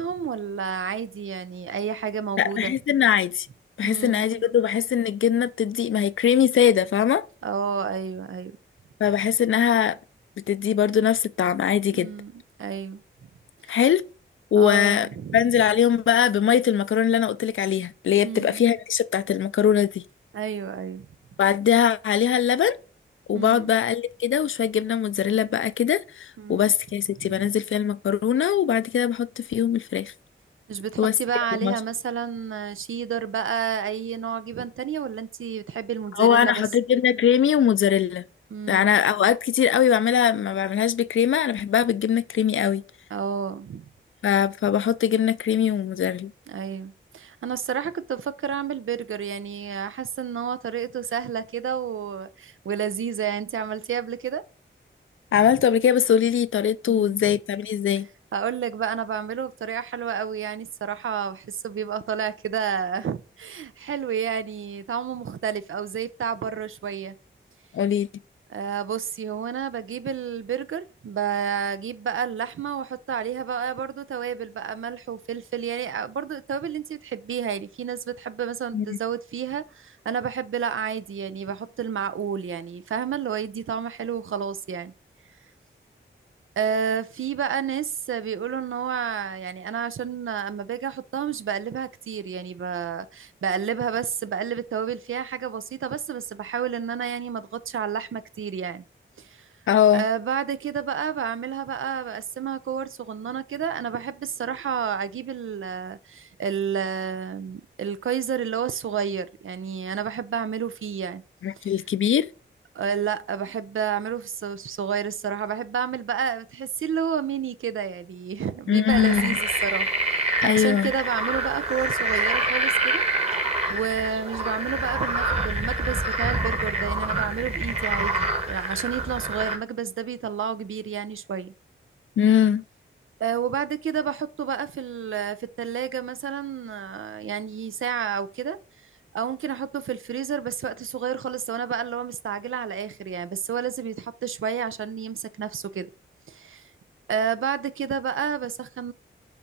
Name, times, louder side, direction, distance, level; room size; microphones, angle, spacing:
voice 1, 0.0-2.7 3.8-4.4 7.4-8.6 11.9-12.3 12.6-13.0 13.6-13.8 14.5-15.4 18.2-18.7 20.3-21.1 23.3-23.7 26.4-26.7 27.2-27.5 30.7-36.7 38.5-38.9 43.1-43.9 46.5-54.4 55.3-55.6 56.9-57.2 58.3-67.2 68.5-84.9 86.6-98.8 99.2-99.5 99.9-111.2 111.6-111.7 112.7-123.1 123.4-131.5 133.2-138.6 139.1-145.9 146.3-146.7 147.1-148.9, right 8 dB, 85° right, 0.6 m, -30 dB
voice 2, 2.4-3.5 3.8-7.3 9.0-10.0 10.5-12.1 13.7-14.0 14.5-20.0 21.4-22.8 23.3-30.1 31.0-31.1 31.6-31.7 36.2-38.2 38.7-42.8 44.2-46.3 55.3-58.1 67.7-68.1 78.7-79.0 99.7-100.0 111.4-112.3 118.7-119.4 120.4-120.9 132.2-132.6, left 9 dB, 75° left, 0.4 m, -21 dB
sound 1, 118.9-129.6, right 2 dB, 30° right, 1.5 m, -26 dB
7.0 x 3.6 x 4.0 m
wide cardioid pair, 75°, 20 cm